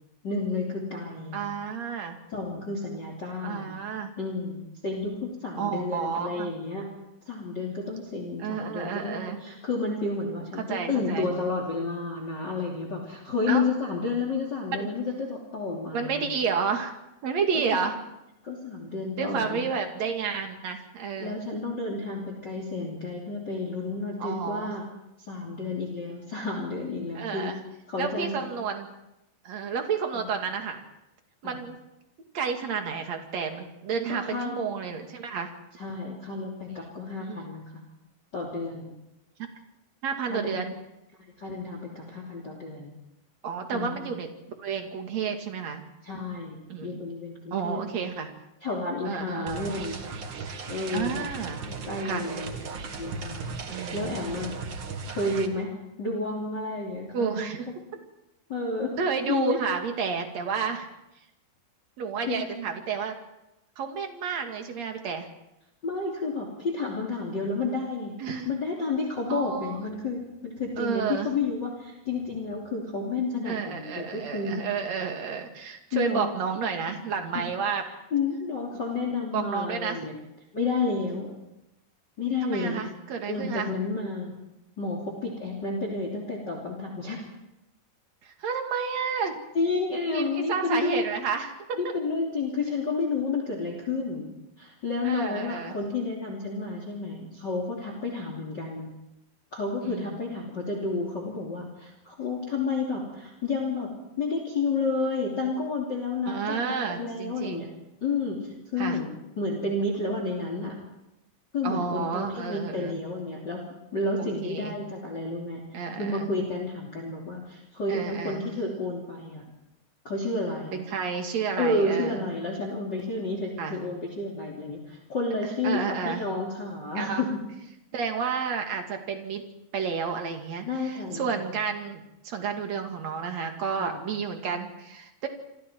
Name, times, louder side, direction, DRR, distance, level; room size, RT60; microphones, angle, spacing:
voice 1, 0.2-1.4 2.3-3.8 4.2-6.8 7.3-16.3 17.7-17.8 18.4-19.6 21.2-24.8 25.2-27.5 27.9-28.3 30.1-30.3 31.4-31.6 34.1-34.6 35.8-37.8 38.3-38.9 40.3-40.6 41.4-42.9 43.7-44.0 46.0-47.8 48.6-50.0 50.7-51.3 51.7-54.5 55.1-55.7 56.0-57.5 58.5-59.0 59.3-59.6 62.2-62.5 65.8-68.1 68.4-74.6 75.9-76.3 77.3-77.4 78.1-80.1 80.5-81.3 82.2-83.0 83.3-84.3 84.8-87.2 89.5-91.0 91.8-94.3 94.6-98.9 99.5-103.9 104.2-107.7 108.0-109.1 109.4-110.8 111.5-113.6 113.9-119.5 120.0-120.8 121.6-127.4 130.6-131.3 133.8-134.0, left 3 dB, 30° left, 1 dB, 3.2 m, -31 dB
voice 2, 1.3-2.2 3.4-4.1 5.6-6.5 8.4-9.4 10.7-11.3 13.5-13.7 14.7-14.9 15.9-17.0 17.2-18.0 19.2-21.4 24.2-24.7 27.1-27.5 28.0-28.9 29.4-30.8 31.4-31.8 32.3-35.5 36.7-36.9 37.3-37.4 40.0-40.7 43.4-44.3 44.6-45.8 46.7-46.9 47.5-48.3 49.0-49.7 50.9-51.6 52.0-52.3 53.7-54.1 57.1-57.7 59.0-60.9 62.0-63.2 63.8-65.3 68.2-68.5 69.3-69.8 70.8-71.3 73.4-77.9 79.3-80.1 82.4-83.7 88.2-89.4 90.1-91.6 95.0-95.8 99.8-100.2 106.3-107.7 108.8-109.0 111.6-113.0 114.2-114.8 115.7-116.3 117.9-118.5 120.7-122.2 123.6-123.8 125.6-126.2 126.9-127.2 127.9-129.4 129.7-135.3, right 6 dB, 45° right, 4 dB, 3.0 m, -31 dB
sound 1, 49.5-55.5, right 5 dB, 65° right, 1.1 m, -37 dB
28.0 x 26.0 x 4.6 m, 0.91 s
omnidirectional pair, 4.8 m